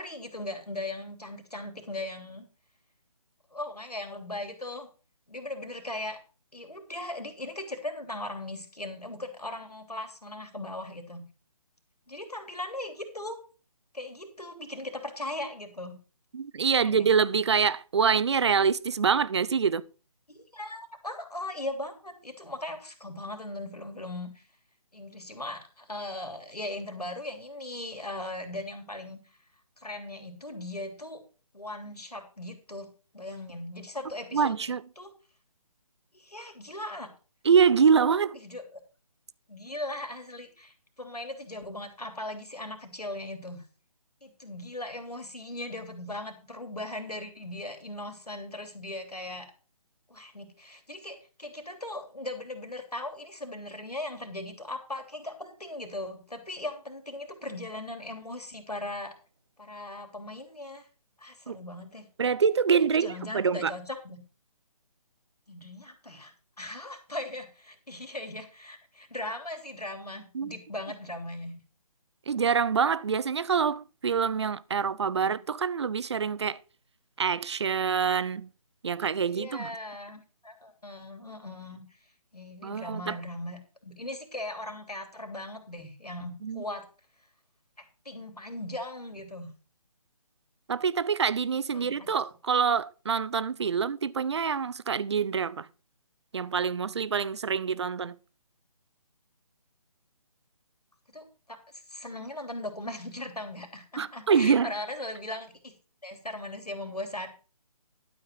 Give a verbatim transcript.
gitu, nggak nggak yang cantik-cantik, nggak yang oh pokoknya nggak yang lebay gitu. Dia bener-bener kayak, ya udah, di ini kan ceritanya tentang orang miskin, eh, bukan orang kelas menengah ke bawah gitu. Jadi tampilannya ya gitu, kayak gitu, bikin kita percaya gitu. Iya, jadi lebih kayak, wah ini realistis banget gak sih gitu? Iya, oh, oh iya banget. Itu makanya aku suka banget nonton film-film Inggris. Cuma uh, ya yang terbaru yang ini, uh, dan yang paling kerennya itu dia itu one shot gitu, bayangin. Jadi satu episode itu, iya gila. Iya gila banget. Gila asli. Pemainnya tuh jago banget, apalagi si anak kecilnya itu. Itu gila, emosinya dapet banget, perubahan dari dia innocent terus dia kayak wah nih. Jadi kayak, kayak kita tuh nggak bener-bener tahu ini sebenarnya yang terjadi itu apa, kayak gak penting gitu. Tapi yang penting itu perjalanan emosi para para pemainnya. Ah seru banget ya. Berarti itu genrenya apa dong Kak? Cocok. Genrenya apa ya? Apa ya? Iya iya. Drama sih, drama. Deep banget dramanya. Eh jarang banget. Biasanya kalau film yang Eropa Barat tuh kan lebih sering kayak action, yang kayak kayak gitu. Iya. Uh, uh, uh. Ini oh, drama-drama. Ini sih kayak orang teater banget deh, yang kuat, acting panjang gitu. Tapi tapi Kak Dini sendiri tuh kalau nonton film tipenya yang suka di genre apa? Yang paling mostly paling sering ditonton? Senangnya nonton dokumenter, tau nggak? Oh iya. Orang-orang selalu bilang, ih dasar manusia membosankan.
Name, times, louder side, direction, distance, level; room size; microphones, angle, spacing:
voice 1, 0.0-2.4 3.5-4.9 5.3-6.2 6.5-11.2 12.1-13.4 13.9-15.9 16.8-17.1 20.3-24.4 24.9-29.2 29.8-31.2 31.5-32.9 33.1-34.6 35.0-35.1 36.1-37.1 38.3-38.8 39.5-43.6 44.2-49.5 50.1-59.1 59.6-60.9 61.2-62.0 62.9-64.2 65.5-71.6 79.3-81.8 82.3-86.8 87.8-89.5 91.7-92.1 101.1-101.6 101.9-105.7 106.0-107.3, left 1 dB, 85° left, 3.4 m, -38 dB
voice 2, 16.3-19.8 34.3-34.8 37.4-38.4 61.5-61.6 62.2-63.7 70.3-70.5 72.3-76.6 77.2-78.5 78.8-79.7 82.6-83.2 86.4-86.6 90.7-95.7 96.3-98.1 104.0-104.7, right 6 dB, 45° right, 0.6 m, -25 dB
12.5 x 8.7 x 4.7 m
figure-of-eight pair, 145°, 19 cm